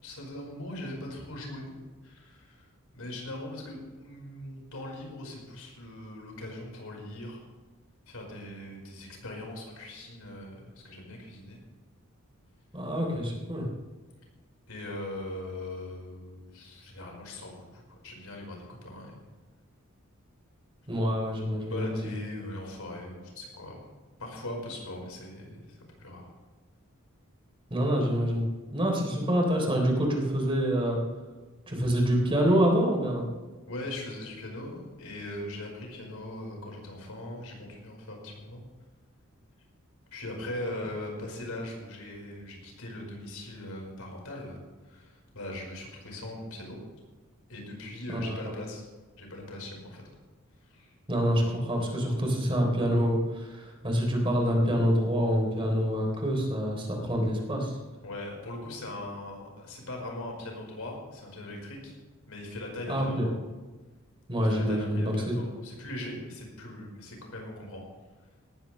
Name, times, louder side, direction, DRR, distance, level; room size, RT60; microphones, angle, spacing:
voice 1, 0.0-1.7 2.0-2.6 2.9-7.4 8.1-11.6 14.7-19.2 21.7-23.8 24.2-26.3 33.7-38.6 40.1-44.6 44.8-46.8 47.5-48.9 49.2-50.0 50.7-50.9 58.0-61.9 62.3-63.3 64.4-67.8, left 1 dB, 85° left, 0 dB, 5.0 m, -40 dB
voice 2, 12.7-13.7 20.9-21.9 27.7-31.0 31.7-33.3 48.1-48.4 51.1-57.7 62.9-63.3 64.3-65.3, equal, 25° right, 0 dB, 3.6 m, -26 dB
18.0 x 14.0 x 3.3 m, 1.3 s
head